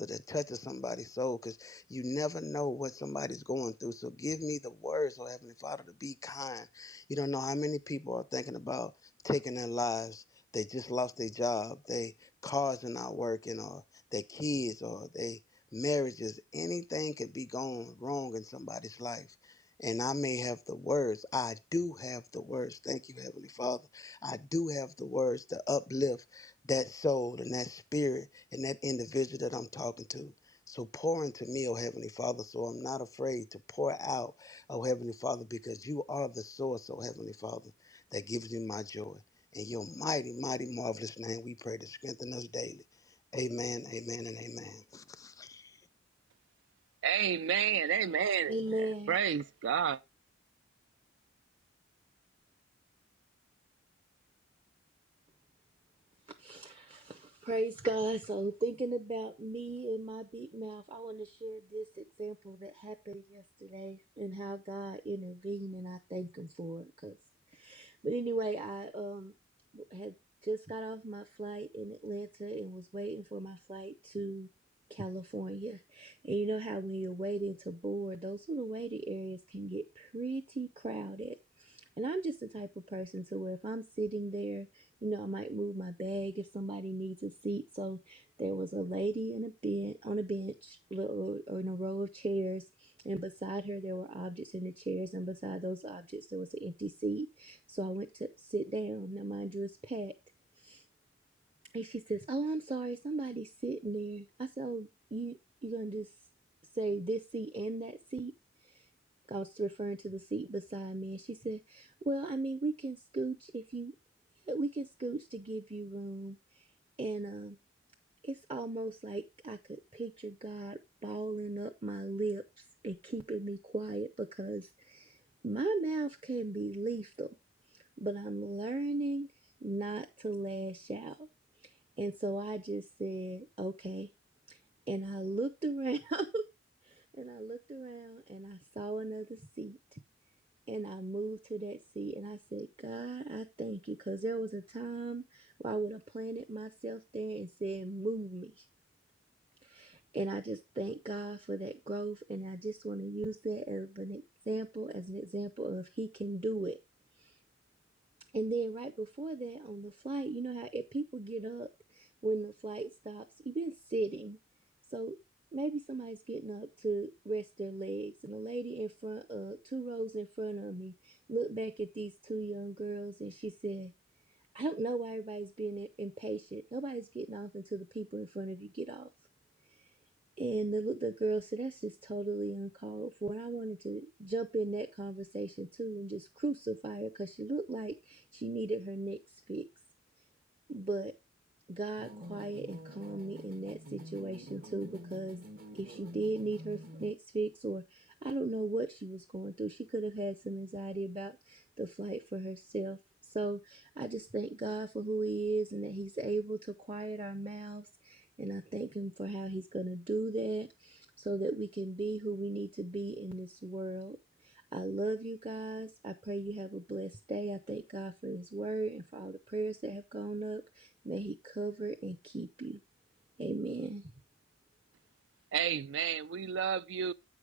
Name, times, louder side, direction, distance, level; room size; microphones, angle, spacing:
voice 1, 0.0-8.9 9.2-10.2 10.5-13.8 14.1-15.4 15.7-19.5 19.8-30.3 30.7-39.2 39.5-42.8 43.3-45.8, left 2 dB, 20° left, 0.4 m, -36 dB
voice 2, 47.0-50.0 225.5-227.1, right 8 dB, 90° right, 0.4 m, -31 dB
voice 3, 48.5-49.2 56.4-67.2 67.5-69.3 69.7-70.2 70.4-74.5 74.9-100.1 100.6-100.8 101.7-106.1 106.7-108.3 109.3-113.9 114.5-116.4 117.0-117.6 118.2-122.4 122.8-125.2 125.4-127.3 128.0-129.3 129.6-131.3 132.0-134.1 134.5-134.6 134.9-136.4 136.9-140.0 140.7-148.6 149.6-156.8 157.2-157.3 158.3-161.7 161.9-164.4 164.9-165.2 165.5-173.9 174.5-179.1 180.4-189.2 189.5-189.7 190.7-191.1 191.7-195.4 195.7-203.0 203.3-214.2 214.4-222.8 223.4-224.1, right 2 dB, 30° right, 0.6 m, -37 dB
sound 1, 192.0-197.1, equal, 50° right, 0.9 m, -48 dB
8.0 x 4.9 x 4.8 m
head